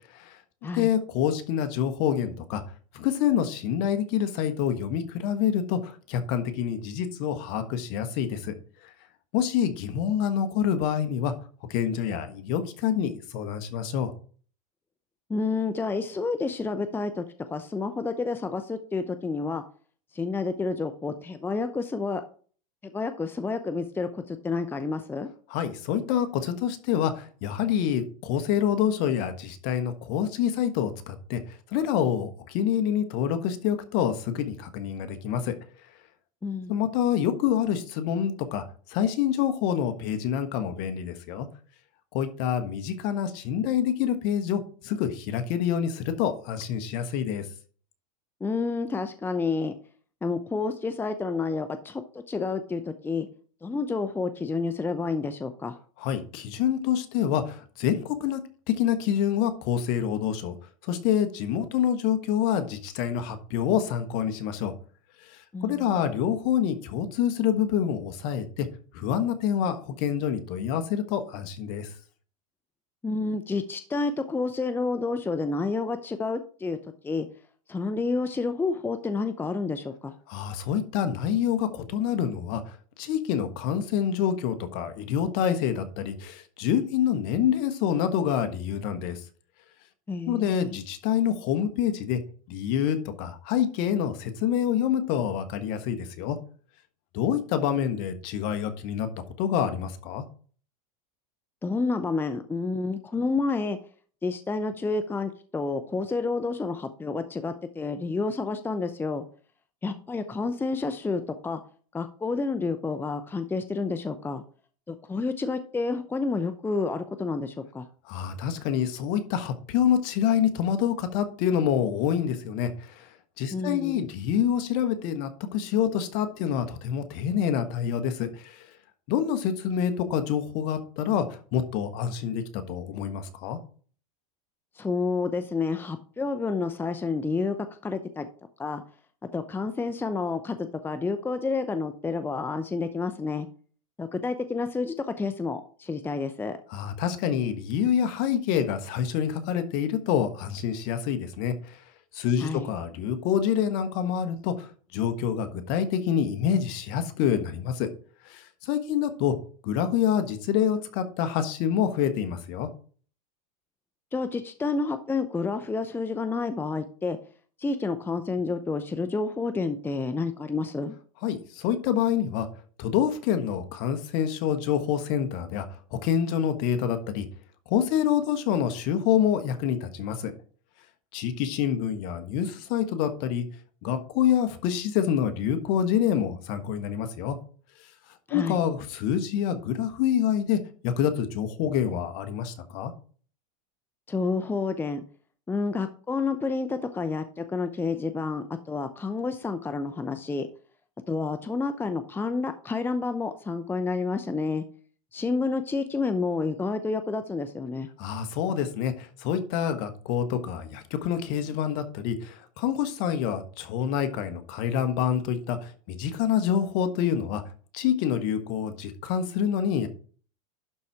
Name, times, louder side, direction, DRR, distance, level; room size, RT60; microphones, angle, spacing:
voice 1, 0.7-2.6 2.9-8.5 8.8-8.9 9.3-11.3 11.7-14.1 25.5-35.5 36.7-38.6 38.9-41.5 42.1-47.4 56.0-58.4 58.8-60.6 60.8-64.7 65.2-68.7 68.9-71.9 80.3-89.2 90.3-92.2 92.5-96.4 97.1-99.1 99.4-100.2 118.1-123.1 123.4-128.7 129.1-133.6 146.7-151.8 152.1-157.9 158.2-159.3 159.6-162.7 171.2-172.5 172.8-175.7 175.9-177.3 177.7-180.3 181.1-183.4 183.8-187.4 188.3-192.9 208.0-217.4 217.7-219.9, left 9 dB, 55° left, 9 dB, 1.4 m, -27 dB
voice 2, 15.3-17.2 17.5-19.6 20.1-22.2 22.8-25.3 36.4-36.7 48.4-49.7 50.2-52.0 52.3-53.3 53.6-55.8 65.5-65.9 73.0-76.8 77.0-77.3 77.7-80.1 90.1-90.8 101.6-103.8 104.2-109.2 109.8-111.6 111.9-114.4 114.9-117.8 123.5-124.1 134.8-137.6 137.8-138.3 138.6-138.8 139.3-143.5 144.0-146.6 152.4-152.7 164.1-167.2 167.6-171.0 188.3-188.6 194.1-195.0 195.5-200.5 201.1-204.6 205.1-207.9, left 4 dB, 10° left, 9 dB, 0.7 m, -29 dB
11.5 x 4.2 x 4.7 m, 0.43 s
supercardioid pair, 115°, 18 cm